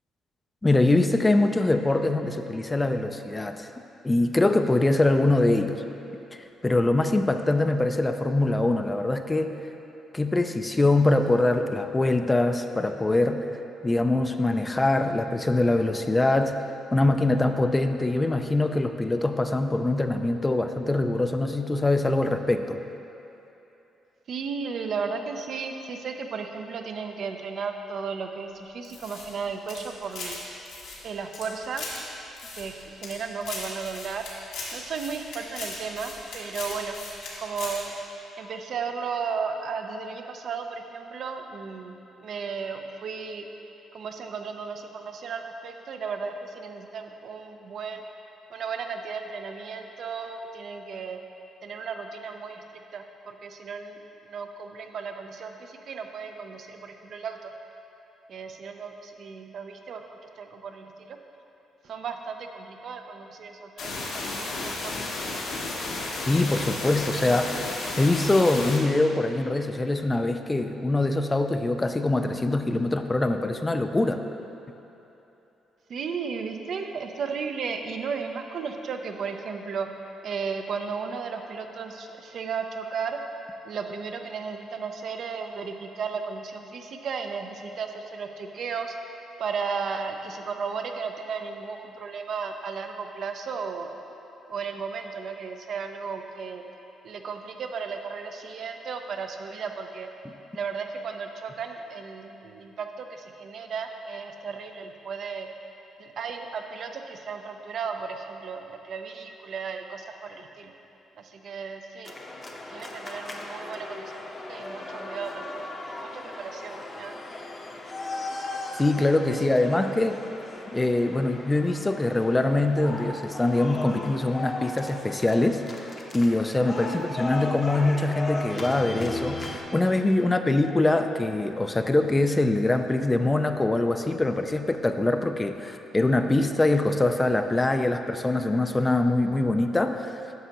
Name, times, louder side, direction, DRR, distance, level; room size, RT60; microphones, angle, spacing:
voice 1, 0.6-3.7 4.0-5.8 6.3-9.6 10.1-13.5 13.8-16.6 16.9-22.8 66.3-67.6 68.0-74.2 118.8-120.2 120.7-140.2, left 2 dB, 20° left, 7 dB, 0.3 m, -23 dB
voice 2, 24.3-30.4 31.0-31.9 32.5-34.2 34.7-37.0 37.4-38.0 38.4-43.4 43.9-48.0 48.5-51.2 51.6-52.6 52.9-54.0 54.3-57.5 58.3-60.0 60.4-61.2 61.8-65.0 75.9-79.9 80.2-83.2 83.7-88.9 89.4-93.9 94.5-96.6 97.0-100.1 100.5-105.5 106.0-110.7 111.2-112.1 112.5-114.2 114.5-115.5 116.0-117.1 119.7-119.8 126.9-127.0, right 5 dB, 60° right, 5 dB, 0.5 m, -34 dB
sound 1, 28.8-30.4 30.6-32.0 32.3-33.1 33.4-37.3 37.5-37.8, left 3 dB, 85° left, 1.5 m, -38 dB
sound 2, 63.8-68.8, left 2 dB, 70° left, 1.0 m, -32 dB
sound 3, 112.0-129.6, left 2 dB, 35° left, 0.7 m, -37 dB
9.3 x 5.8 x 2.9 m, 3.0 s
cardioid pair, 90°, 0 cm